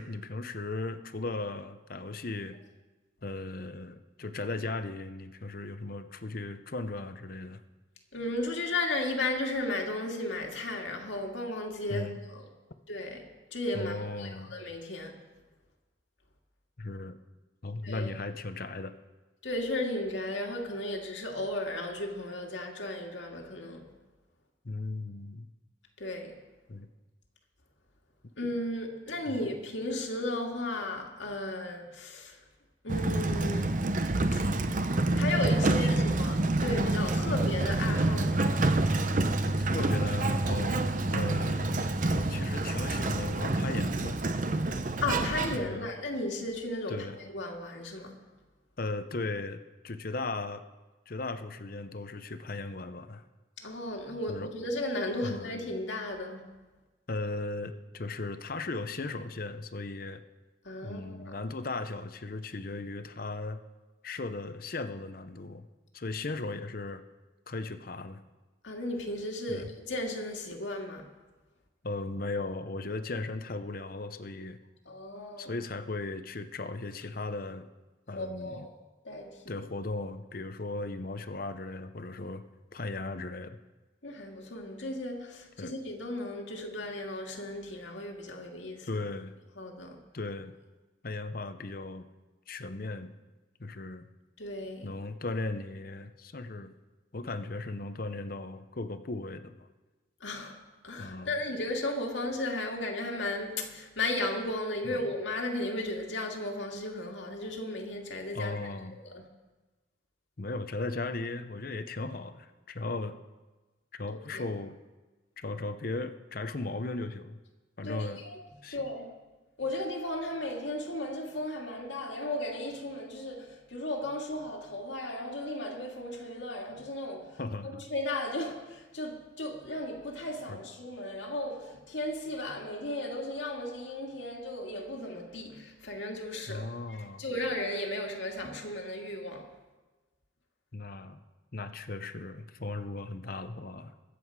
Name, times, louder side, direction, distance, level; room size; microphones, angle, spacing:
voice 1, 0.0-2.6 3.2-7.6 11.9-12.2 13.7-14.5 16.8-17.2 17.6-18.9 24.6-25.5 26.7-26.9 29.3-29.4 35.1-36.0 37.3-37.5 39.6-44.2 45.5-45.9 46.9-47.2 48.8-50.6 51.1-53.2 54.3-54.5 55.2-55.5 57.1-60.2 60.8-63.6 64.0-65.6 65.9-67.0 67.5-68.2 69.5-69.7 71.8-74.6 75.4-77.6 78.1-78.7 79.5-82.4 82.7-83.6 85.6-85.7 88.9-89.3 90.1-90.5 91.0-92.1 92.5-93.1 93.6-94.1 94.8-96.7 97.1-99.7 101.0-101.4 104.8-105.0 108.3-109.0 110.4-113.2 113.9-114.8 115.4-117.4 117.8-118.2 118.6-118.8 127.4-127.8 130.5-130.6 136.5-137.2 140.7-141.2 141.5-143.9, left 2 dB, 50° left, 0.7 m, -37 dB
voice 2, 8.1-12.5 12.9-15.1 17.8-18.1 19.4-23.9 26.0-26.3 28.4-32.4 32.8-33.7 34.3-34.4 35.1-38.6 45.0-48.2 53.6-56.4 60.6-61.4 68.6-71.1 74.9-75.5 78.2-78.7 79.0-79.6 84.0-88.9 89.6-90.0 94.4-95.0 100.2-100.6 100.8-108.5 109.0-109.2 114.1-114.5 117.8-118.4 118.7-119.1 119.6-127.4 127.9-139.5, left 1 dB, 85° left, 2.1 m, -35 dB
Sliding door, 32.9-45.6, right 2 dB, 45° right, 0.7 m, -28 dB
23.0 x 7.8 x 4.8 m
head